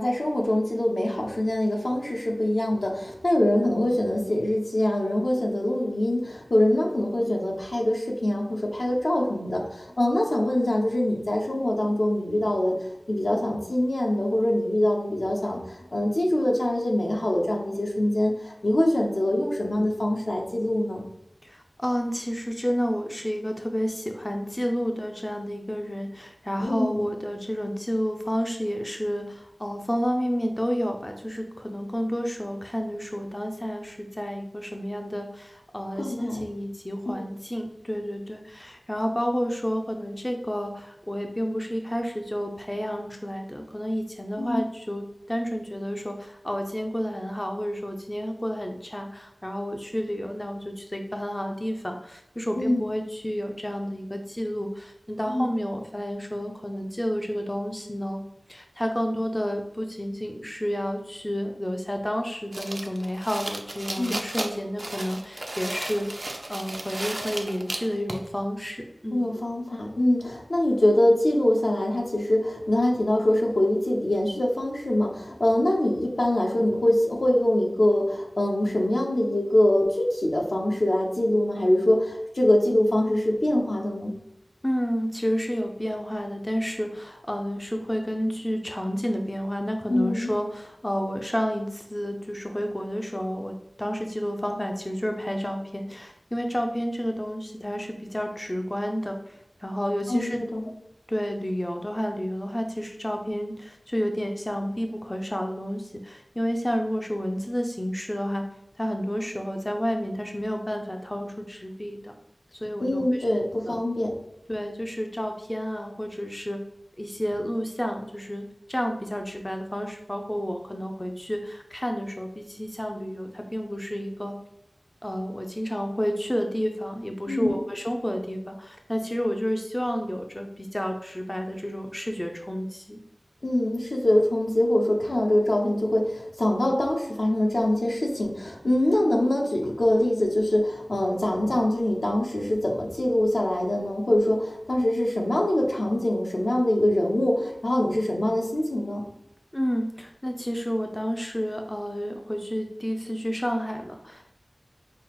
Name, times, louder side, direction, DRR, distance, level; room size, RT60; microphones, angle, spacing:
voice 1, 0.0-12.8 13.1-15.6 15.9-18.3 18.6-21.0 26.6-27.0 36.0-36.4 44.4-44.6 52.6-52.8 55.3-55.5 64.0-64.2 69.1-84.1 89.9-90.3 100.1-100.7 112.8-114.1 127.3-127.6 133.4-149.0, left 1 dB, 80° left, -1 dB, 0.9 m, -24 dB
voice 2, 21.4-58.2 58.5-66.1 66.5-69.3 84.6-100.4 101.1-108.4 108.8-112.1 112.5-113.8 114.5-116.6 117.0-124.3 125.0-133.0 149.5-154.3, equal, 20° left, 3 dB, 0.4 m, -30 dB
sound 1, 62.5-68.3, right 1 dB, 65° right, 0.4 m, -34 dB
5.3 x 2.0 x 2.9 m, 0.84 s
wide cardioid pair, 50°, 0 cm